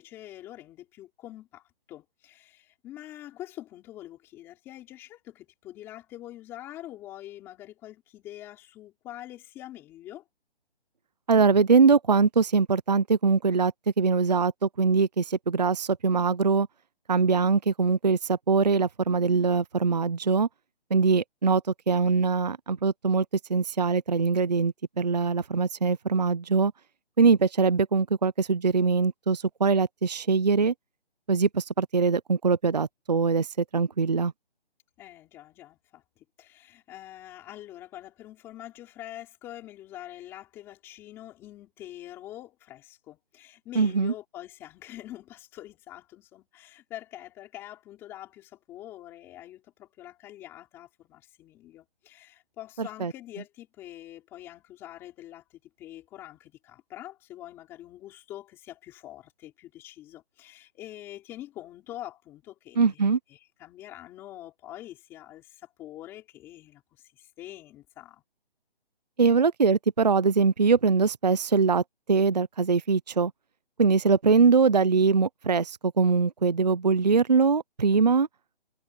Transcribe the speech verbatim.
ce lo rende più compatto. Ma a questo punto volevo chiederti, hai già scelto che tipo di latte vuoi usare o vuoi magari qualche idea su quale sia meglio? Allora, vedendo quanto sia importante comunque il latte che viene usato, quindi che sia più grasso o più magro, cambia anche comunque il sapore e la forma del formaggio, quindi noto che è un è un prodotto molto essenziale tra gli ingredienti per la la formazione del formaggio, quindi mi piacerebbe comunque qualche suggerimento su quale latte scegliere, così posso partire d con quello più adatto ed essere tranquilla. Eh già, già, infatti. Ehm, allora guarda, per un formaggio fresco è meglio usare il latte vaccino intero fresco. Mh-mh. Meglio poi se anche non pastorizzato insomma. Perché? Perché appunto dà più sapore, aiuta proprio la cagliata a formarsi meglio. Posso anche Perfetto. dirti pe puoi anche usare del latte di pecora, anche di capra, se vuoi magari un gusto che sia più forte, più deciso. E tieni conto appunto che Mh-mh. cambieranno poi sia il sapore che la consistenza. E volevo chiederti però, ad esempio, io prendo spesso il latte dal caseificio, quindi se lo prendo da lì mo fresco comunque, devo bollirlo prima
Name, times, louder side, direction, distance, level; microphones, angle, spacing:
voice 1, 0.0-10.2 35.0-55.4 55.8-68.2, left 14 dB, 5° left, 4.9 m, -45 dB
voice 2, 11.3-16.7 17.1-20.5 20.9-21.6 21.9-26.7 27.2-30.7 31.3-34.3 43.8-44.1 52.8-53.1 62.8-63.2 69.2-71.8 72.1-73.3 73.8-78.3, right 5 dB, 45° right, 0.6 m, -22 dB
hypercardioid pair, 180°, 31 cm